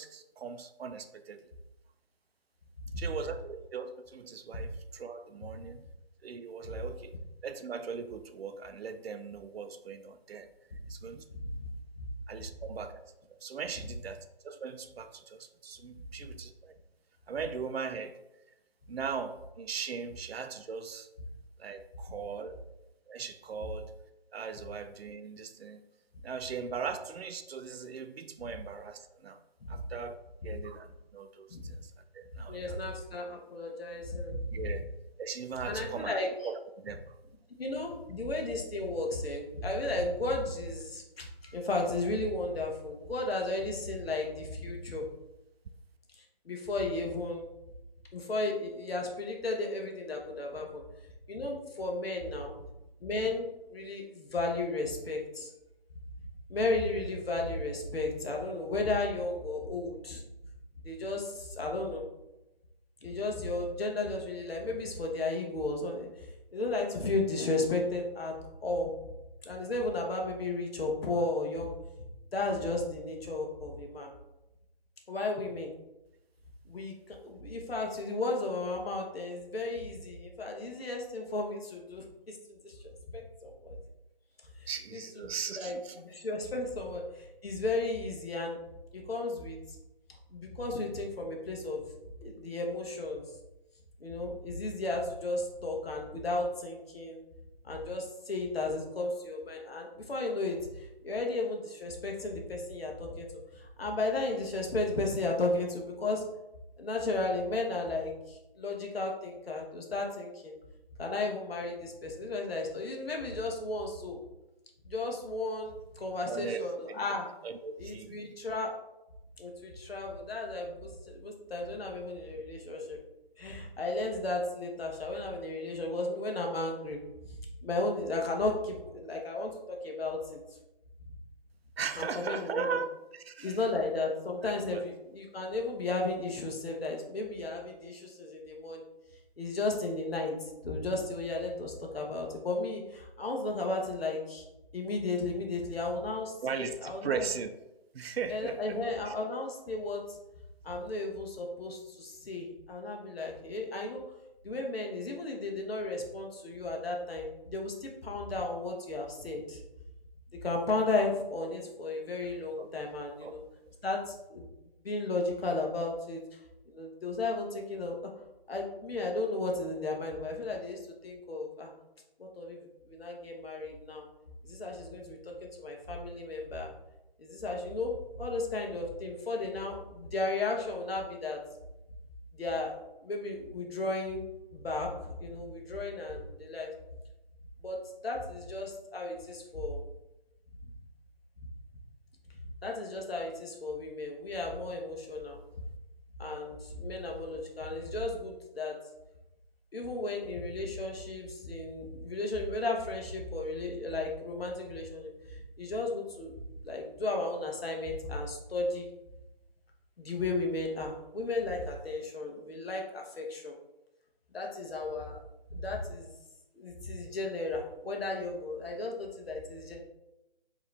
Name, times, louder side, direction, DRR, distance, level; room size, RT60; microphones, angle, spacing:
voice 1, 0.0-1.5 3.0-5.9 6.2-7.2 7.4-10.5 10.9-11.2 12.3-16.8 17.3-18.2 18.9-21.1 21.6-22.6 23.1-23.9 24.3-25.8 26.2-29.4 29.7-30.2 30.4-32.8 34.5-34.9 35.2-37.2 57.5-57.6 84.7-86.0 116.3-117.0 117.4-118.7 131.8-133.7 134.1-134.8 146.4-147.6 147.9-148.8 149.0-149.2 162.6-162.7 163.2-163.3, right 6 dB, 90° right, 9 dB, 0.5 m, -39 dB
voice 2, 11.3-11.7 12.0-12.1 29.6-29.8 31.5-31.7 32.5-34.4 35.7-36.3 37.6-45.1 46.2-47.4 48.1-50.8 51.3-52.5 53.0-55.5 56.5-60.2 60.8-62.0 63.0-66.1 66.5-68.3 68.6-68.9 69.4-71.7 72.3-74.1 75.1-75.7 76.7-83.8 84.6-85.3 85.6-88.6 88.9-89.6 90.3-91.8 92.2-93.2 94.0-97.2 97.6-103.3 103.5-106.2 106.8-110.5 111.0-114.2 114.8-117.3 117.8-118.7 119.4-123.0 123.4-127.0 127.3-130.4 132.0-132.7 133.4-138.9 139.4-140.3 140.6-144.4 144.7-147.3 148.3-150.2 150.6-154.0 154.4-159.6 160.4-163.4 163.8-164.5 164.8-166.4 166.7-168.0 168.5-171.7 172.2-174.1 174.4-175.3 175.6-176.7 177.2-181.4 182.3-182.7 183.0-184.2 184.5-186.7 187.6-189.8 190.6-190.7 192.6-195.4 196.2-198.8 199.7-206.3 206.6-208.9 210.0-213.5 214.3-215.2 215.5-216.1 216.6-219.8, left 2 dB, 75° left, 1 dB, 1.2 m, -34 dB
5.0 x 3.0 x 3.2 m, 0.93 s
hypercardioid pair, 175°, 30 cm